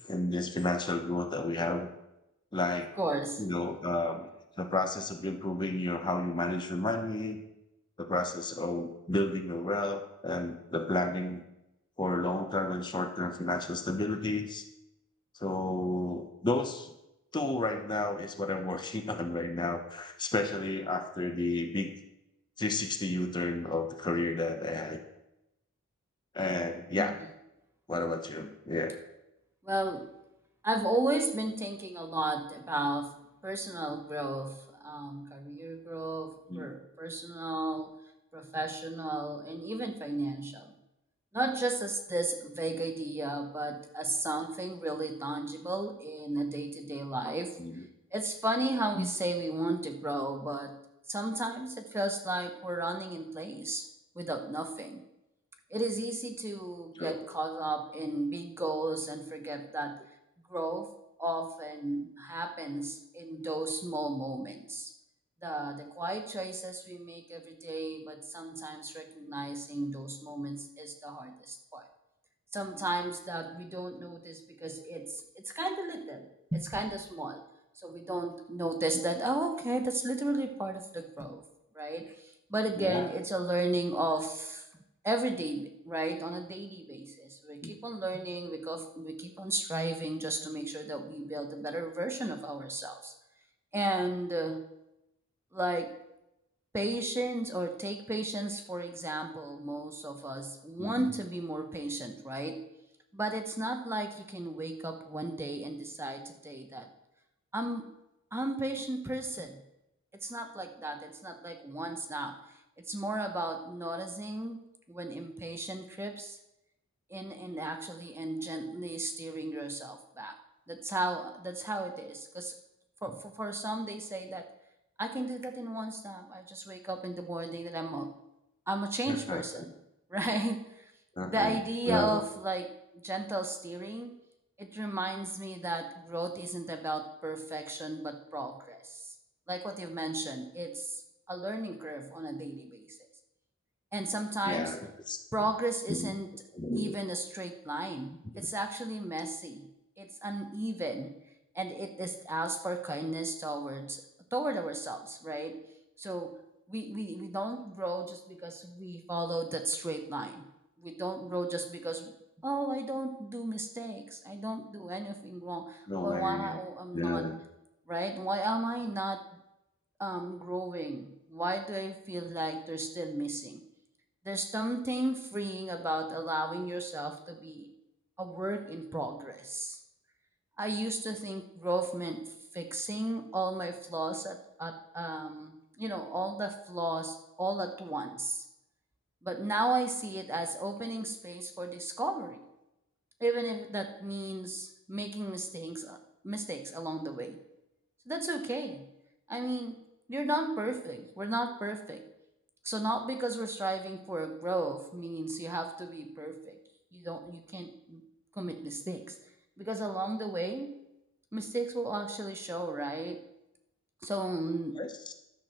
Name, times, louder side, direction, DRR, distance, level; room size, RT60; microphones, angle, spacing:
voice 1, 0.1-1.9 2.5-2.9 3.4-4.3 4.6-7.4 8.0-11.4 12.0-14.7 15.4-16.9 17.3-21.9 22.6-25.0 26.3-27.1 27.9-29.0 36.5-36.7 47.6-47.8 49.0-49.1 57.0-57.2 58.6-58.7 82.8-83.1 87.6-87.7 100.8-101.1 129.1-129.7 131.2-131.6 131.9-132.2 144.4-145.2 145.9-146.1 146.5-147.0 148.2-148.5 165.9-166.6 166.9-167.4 214.8-215.1, left 2 dB, 20° left, 7 dB, 0.9 m, -32 dB
voice 2, 3.0-3.4 27.0-27.2 29.6-30.1 30.6-33.1 33.4-37.9 38.3-40.7 41.3-47.6 48.1-50.8 51.1-53.8 54.2-55.0 55.7-60.0 60.5-60.9 61.2-64.9 65.4-71.9 72.5-77.5 77.8-81.4 81.7-84.6 85.0-93.1 93.7-94.6 95.5-95.9 96.7-102.6 103.1-106.9 107.5-107.9 108.3-109.6 110.2-112.4 112.8-114.6 114.9-116.4 117.1-120.3 120.7-122.5 123.0-124.5 125.0-128.1 128.7-129.7 130.1-130.7 131.2-134.1 134.6-139.0 139.5-141.0 141.3-143.0 143.9-144.7 145.3-146.3 146.7-149.7 150.0-151.1 151.5-154.0 154.3-155.6 156.0-156.3 156.7-160.4 160.8-162.1 162.4-167.3 167.9-169.3 170.0-173.6 174.2-177.7 178.2-179.8 180.6-182.2 182.5-188.4 189.2-192.4 193.2-196.0 196.2-197.4 198.1-198.8 199.3-199.8 200.1-202.0 202.6-206.6 206.9-208.0 208.4-209.1 209.6-210.8 211.3-213.2 214.0-214.8, right 2 dB, 10° right, 6 dB, 0.8 m, -35 dB
11.5 x 6.1 x 7.5 m, 0.89 s
head